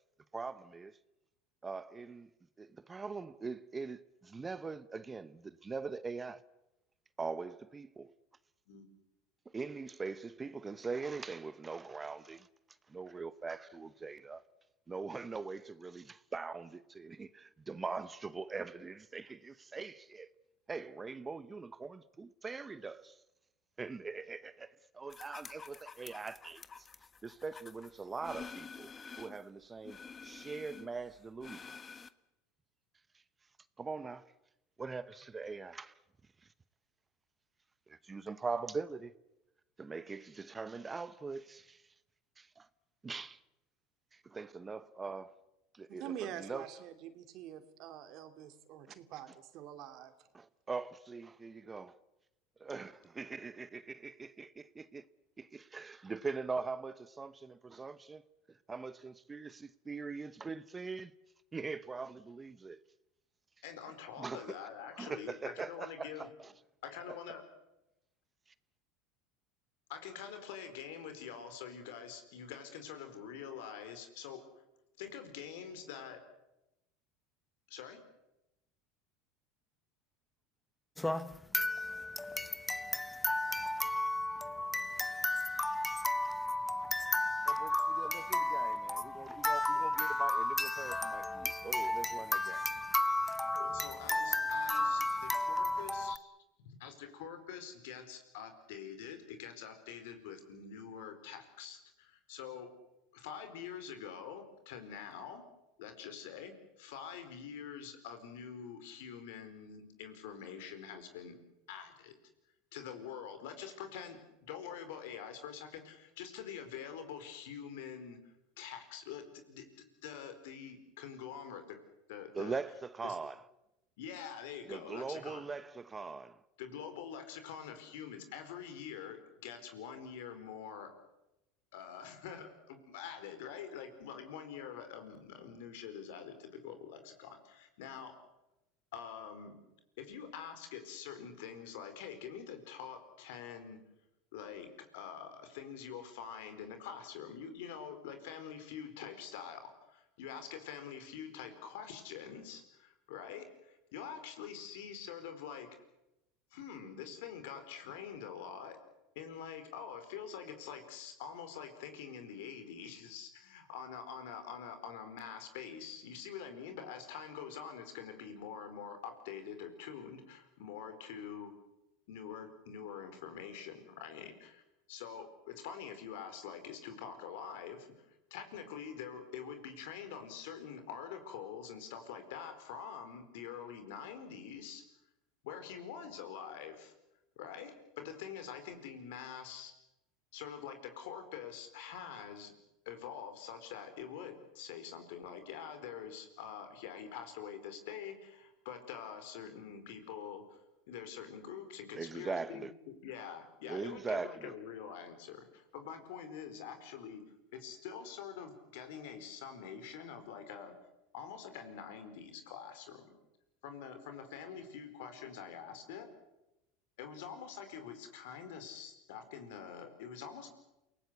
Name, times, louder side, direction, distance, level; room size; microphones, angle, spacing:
voice 1, 0.3-1.0 1.6-2.3 2.6-6.4 7.2-8.1 9.5-12.5 12.9-14.4 14.9-20.3 20.7-23.2 23.8-26.9 27.2-28.9 29.2-30.0 30.2-31.7 33.8-34.2 34.8-35.9 37.9-39.1 39.8-41.8 42.4-42.7 43.0-43.4 44.1-45.4 45.7-46.7 48.9-49.0 50.3-52.0 52.6-55.1 55.4-58.2 58.5-61.1 61.5-62.8 64.2-64.5 65.0-66.3 67.1-67.2 87.4-92.6 122.3-123.4 124.7-126.4 201.9-202.7 203.7-204.5, right 4 dB, 20° right, 0.9 m, -42 dB
sound 1, 25.1-29.4 29.8-32.1, left 5 dB, 25° left, 1.3 m, -50 dB
voice 2, 45.9-50.1, right 10 dB, 55° right, 2.6 m, -46 dB
voice 3, 63.6-66.3 66.8-67.4 69.9-74.6 75.0-76.2 77.7-78.0 89.7-89.9 93.5-96.2 96.6-102.7 103.1-105.4 105.8-111.4 111.7-112.1 112.7-121.8 122.1-122.6 123.0-123.2 124.0-125.4 126.6-130.9 131.7-138.1 138.9-139.6 140.0-143.8 144.3-155.7 156.5-158.8 159.1-171.5 172.1-174.6 174.9-184.8 185.4-186.9 187.4-189.7 190.3-192.5 192.8-207.2 207.5-210.7 211.1-213.1 213.6-216.1 217.0-220.5, left 8 dB, 75° left, 4.5 m, -46 dB
sound 2, 81.0-96.2, left 1 dB, 10° left, 1.0 m, -33 dB
28.5 x 18.5 x 8.3 m
hypercardioid pair, 95°, 0 cm